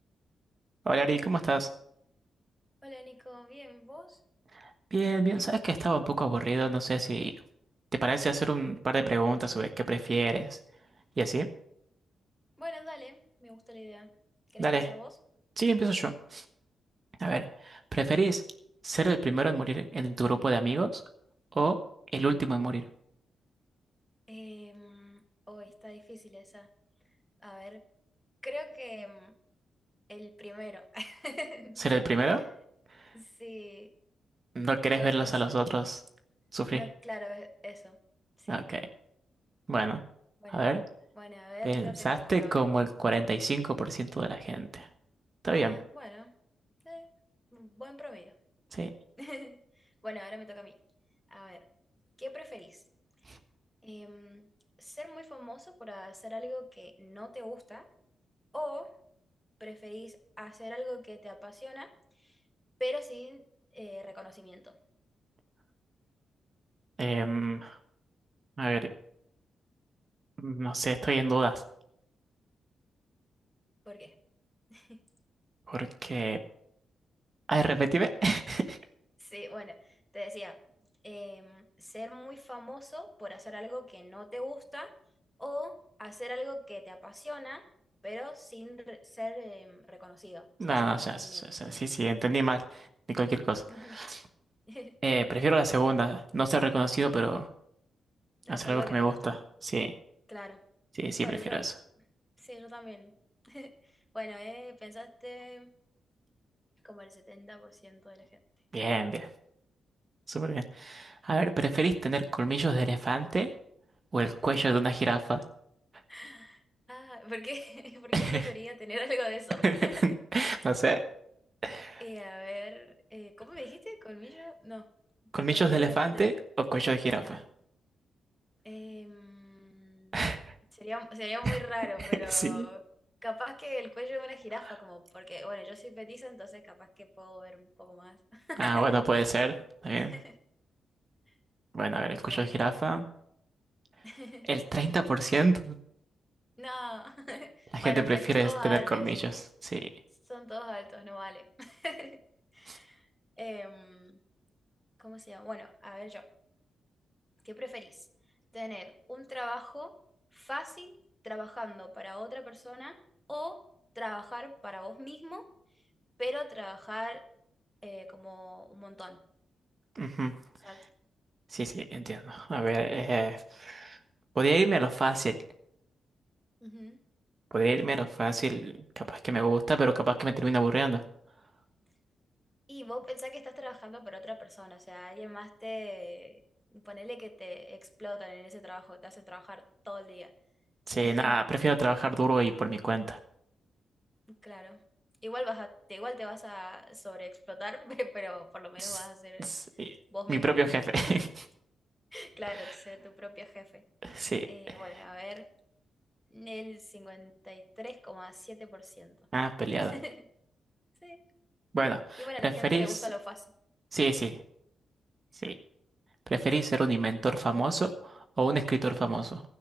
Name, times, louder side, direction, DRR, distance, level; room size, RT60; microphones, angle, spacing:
voice 1, 0.8-1.7 4.5-7.3 7.9-10.6 11.2-11.5 14.6-14.9 15.6-16.4 17.2-18.4 18.8-21.0 21.5-21.8 22.1-22.8 31.8-32.4 33.0-33.1 34.5-36.0 36.5-36.8 38.5-38.8 39.7-40.0 40.5-40.8 41.6-44.9 45.4-45.8 48.7-48.9 53.3-53.4 67.0-67.8 68.6-68.9 70.4-71.6 75.7-76.4 77.5-78.8 90.6-94.2 95.0-97.5 98.5-99.4 99.6-99.9 100.9-101.7 108.7-109.3 110.3-113.5 114.1-115.4 118.1-118.5 119.6-121.0 121.6-122.0 125.3-127.4 130.1-130.5 131.4-131.6 132.3-132.6 138.6-139.6 139.8-140.1 141.7-143.0 144.4-145.8 147.7-149.8 152.7-152.8 169.9-170.3 171.5-174.0 174.3-175.4 177.5-181.0 190.9-193.2 198.8-199.0 199.4-199.9 200.3-201.3 204.0-204.8 209.3-209.9 211.7-213.0 213.9-214.4 215.4-215.5 216.3-219.4, right 3 dB, 45° right, 8 dB, 1.3 m, -28 dB
voice 2, 2.8-4.2 12.6-14.1 14.5-15.1 24.3-26.7 27.4-27.8 28.4-29.3 30.1-31.9 33.1-33.9 35.0-35.6 36.7-38.0 38.4-38.6 40.4-40.6 41.2-42.5 45.5-46.3 46.8-47.1 47.5-48.3 49.2-50.7 51.3-51.6 52.2-52.8 53.8-54.5 54.8-57.9 58.5-58.9 59.6-61.9 62.2-62.3 62.8-63.4 63.7-64.7 73.9-74.1 74.7-75.0 79.2-79.9 80.1-80.6 81.0-84.9 85.4-87.7 88.0-91.5 93.8-94.0 94.7-95.0 98.4-99.3 100.3-100.6 101.2-101.6 102.4-103.1 103.4-103.7 104.1-105.7 106.8-108.4 114.5-114.6 116.1-116.6 116.9-120.7 122.0-124.9 125.5-126.2 127.2-127.4 128.6-130.3 130.7-132.8 133.2-139.0 140.0-140.4 142.2-142.5 144.0-144.5 146.6-149.0 150.3-152.2 152.5-153.1 153.4-154.2 155.0-156.3 157.4-158.0 158.5-160.0 160.3-161.0 161.2-163.0 163.3-163.6 163.9-165.5 166.2-167.2 167.8-169.2 170.6-170.8 173.2-173.3 176.6-177.0 182.7-186.4 186.7-190.3 191.0-191.3 194.3-194.8 195.2-199.5 200.1-200.5 201.1-201.3 202.1-203.8 204.1-205.5 206.3-209.2 209.9-210.2 211.0-211.2 212.2-213.4 214.1-214.3, left 1 dB, 5° left, 6 dB, 1.7 m, -42 dB
12.0 x 9.5 x 6.5 m, 0.72 s
cardioid pair, 65°, 0 cm